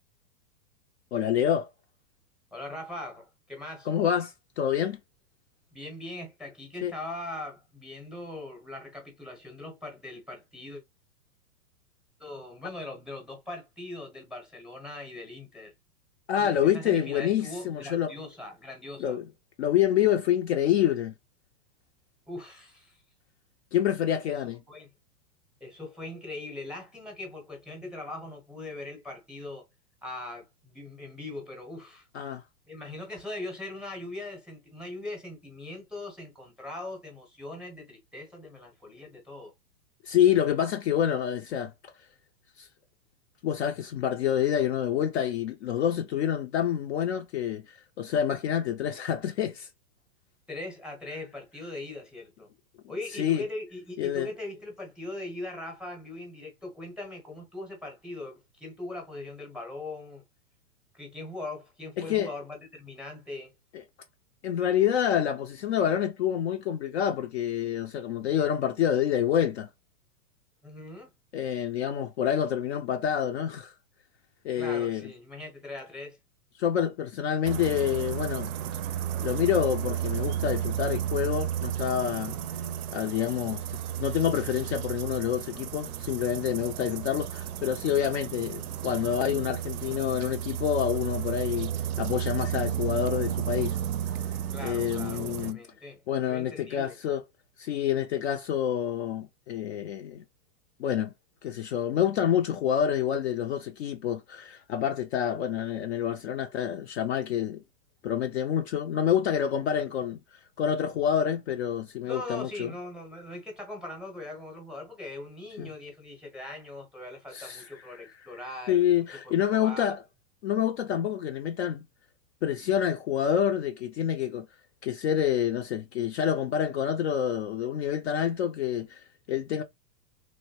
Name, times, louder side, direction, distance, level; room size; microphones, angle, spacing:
voice 1, 1.1-1.7 3.9-5.0 6.8-6.9 16.3-18.1 19.0-19.2 19.6-21.1 23.7-24.6 32.1-32.4 40.0-41.7 42.6-42.7 43.4-49.7 53.1-53.4 54.0-54.3 62.0-62.3 64.4-69.7 71.3-73.7 74.4-75.1 76.6-78.5 79.2-82.4 82.9-83.6 84.0-93.8 94.6-95.6 96.1-97.2 97.6-100.2 100.8-101.1 101.4-107.6 108.0-110.2 110.6-112.7 115.6-115.7 117.3-118.1 118.7-120.0 120.4-121.8 122.4-124.5 124.8-129.6, left 9 dB, 45° left, 0.4 m, -27 dB
voice 2, 2.5-3.9 5.7-10.8 12.2-15.7 16.4-19.2 22.3-23.0 24.3-24.4 24.7-24.9 25.6-29.7 30.0-32.1 32.7-39.5 50.5-52.5 52.9-60.2 60.9-63.5 70.6-71.1 74.6-76.2 94.5-96.0 96.3-97.0 112.1-119.9, left 2 dB, ahead, 0.7 m, -40 dB
sound 1, 77.4-95.5, right 10 dB, 65° right, 0.5 m, -33 dB
3.1 x 2.7 x 2.8 m
hypercardioid pair, 135°, 48 cm